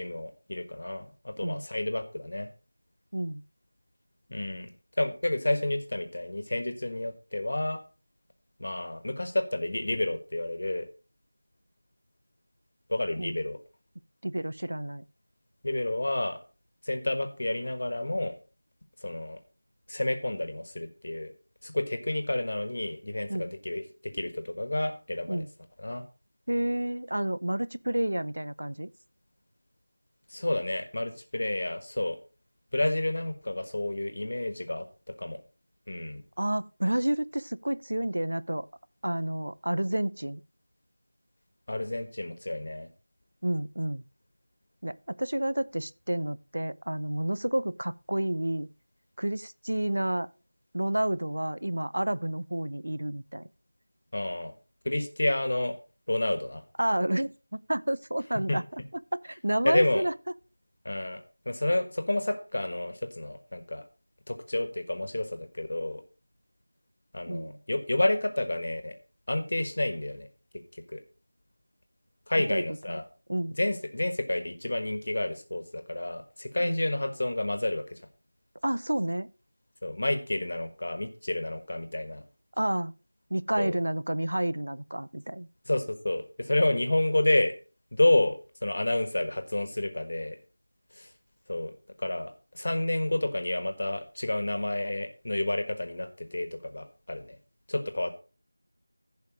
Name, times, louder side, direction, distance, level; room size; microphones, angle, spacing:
voice 1, 0.0-2.5 4.3-4.7 5.0-7.8 8.6-10.9 12.9-13.6 15.6-16.4 16.8-18.3 19.0-19.4 19.9-21.3 21.6-25.4 25.8-26.0 30.3-32.2 32.7-34.9 35.2-35.4 35.9-36.2 41.7-42.9 54.1-54.5 54.8-55.8 56.1-56.6 58.5-58.6 59.6-60.0 60.8-63.8 64.3-66.0 67.1-69.0 69.3-70.3 70.5-70.6 70.9-71.0 72.3-73.0 73.5-78.0 79.8-82.2 83.6-83.7 85.7-87.5 87.9-90.4 90.9-91.1 91.5-91.7 92.0-97.4 97.7-98.2, left 1 dB, 35° left, 1.5 m, -30 dB
voice 2, 14.2-15.0 23.3-23.5 25.3-25.5 26.5-28.9 36.4-38.7 39.0-40.4 43.4-44.0 44.8-48.7 49.2-50.3 50.7-53.5 56.8-58.6 59.1-60.1 67.3-67.6 72.4-72.6 72.9-73.0 73.3-73.5 76.6-76.8 78.6-79.3 82.6-82.9 83.3-85.5, right 1 dB, 75° right, 0.7 m, -30 dB
15.0 x 5.3 x 5.1 m
figure-of-eight pair, 180°, 0 cm